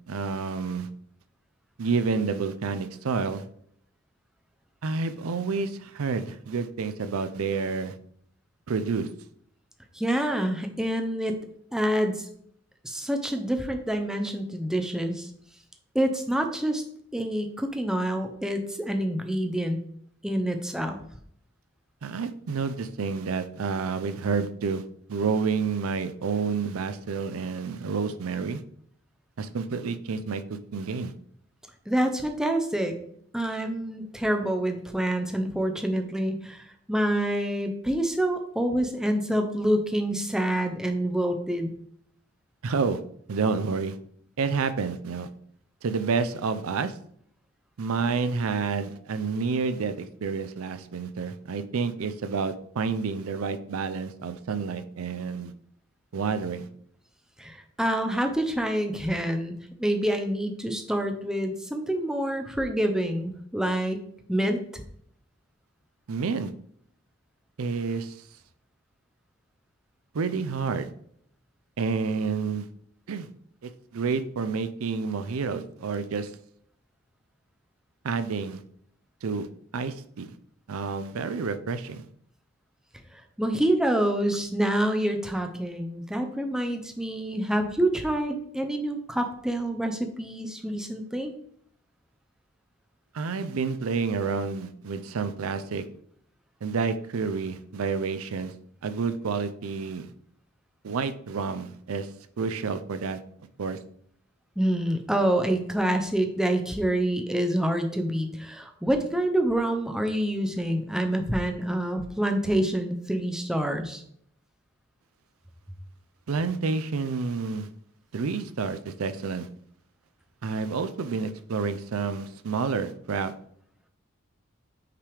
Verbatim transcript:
um, given the volcanic soil. I've always heard good things about their produce. Yeah, and it adds such a different dimension to dishes. It's not just a cooking oil, it's an ingredient in itself. I'm noticing that uh, with herb too, growing my own basil and rosemary has completely changed my cooking game. That's fantastic. I'm terrible with plants, unfortunately. My basil always ends up looking sad and wilted. Oh, don't worry. It happens, you know. To the best of us, mine had a near death experience last winter. I think it's about finding the right balance of sunlight and watering. I'll have to try again. Maybe I need to start with something more forgiving, like mint. Mint is pretty hard and it's great for making mojitos or just adding to iced tea. Uh, very refreshing. Mojitos, now you're talking. That reminds me, have you tried any new cocktail recipes recently? I've been playing around with some classic daiquiri variations. A good quality white rum is crucial for that, of course. Hmm. Oh, a classic daiquiri is hard to beat. What kind of rum are you using? I'm a fan of Plantation Three Stars. Plantation three stars is excellent. I've also been exploring some smaller craft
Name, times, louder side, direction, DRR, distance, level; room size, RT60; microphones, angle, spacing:
voice 1, 0.1-0.9 1.8-3.4 4.8-7.9 8.7-9.1 22.0-24.8 25.1-28.6 29.4-31.1 42.6-43.0 43.3-44.0 44.4-45.3 45.8-46.9 47.8-55.5 56.1-56.7 66.1-66.5 67.6-68.1 70.1-70.9 71.8-72.7 73.1-73.3 73.6-76.3 78.0-78.6 79.2-79.5 79.7-80.3 80.7-82.0 93.1-95.8 96.6-98.5 98.8-100.1 100.8-102.1 102.4-103.2 103.6-103.8 116.3-117.7 118.1-119.5 120.4-123.3, right 5 dB, 85° right, 12 dB, 0.5 m, -29 dB
voice 2, 9.9-11.4 11.7-12.3 12.8-15.3 15.9-16.8 17.1-19.8 20.2-21.0 31.9-33.0 33.3-41.7 57.4-64.0 64.3-64.8 83.4-91.3 104.6-114.0, right 1 dB, 5° right, 4 dB, 0.6 m, -27 dB
5.8 x 3.4 x 4.8 m, 0.66 s
head